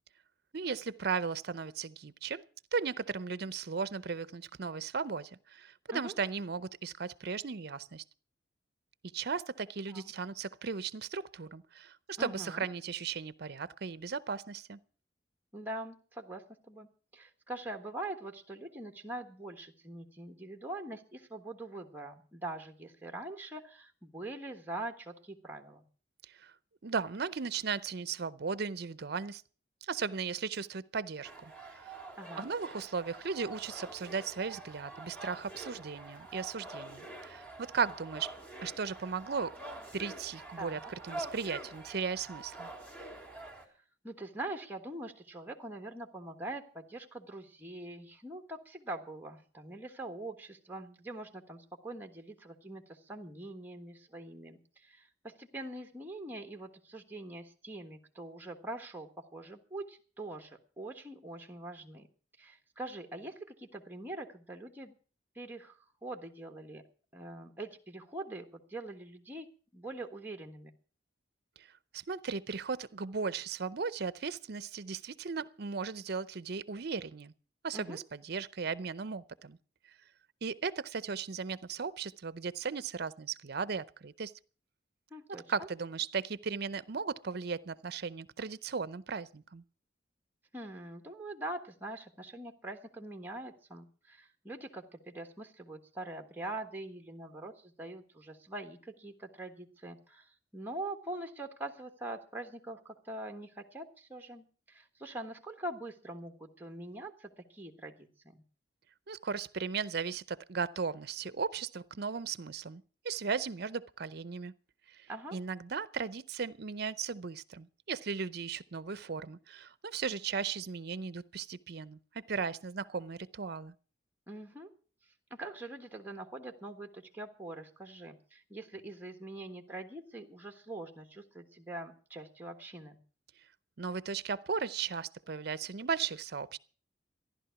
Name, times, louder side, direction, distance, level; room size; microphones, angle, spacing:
voice 1, 0.5-2.4 2.7-8.0 9.1-14.8 26.3-26.5 26.8-29.4 29.8-32.0 32.4-38.3 38.6-39.6 39.9-40.8 41.1-42.7 71.6-71.7 71.9-77.3 77.6-79.6 80.4-84.3 85.5-89.6 109.1-114.5 114.9-122.0 122.3-123.7 133.8-136.6, right 5 dB, 60° right, 0.6 m, -36 dB
voice 2, 12.2-12.7 15.5-25.8 32.2-32.5 40.6-40.9 44.0-62.1 62.4-64.9 65.3-66.8 67.1-69.5 69.7-70.7 77.7-78.0 85.1-85.7 90.5-108.4 115.1-115.4 124.3-124.7 125.3-133.0, right 2 dB, 10° right, 1.4 m, -43 dB
sound 1, 31.2-43.7, right 2 dB, 10° left, 3.3 m, -46 dB
14.5 x 11.5 x 5.8 m
head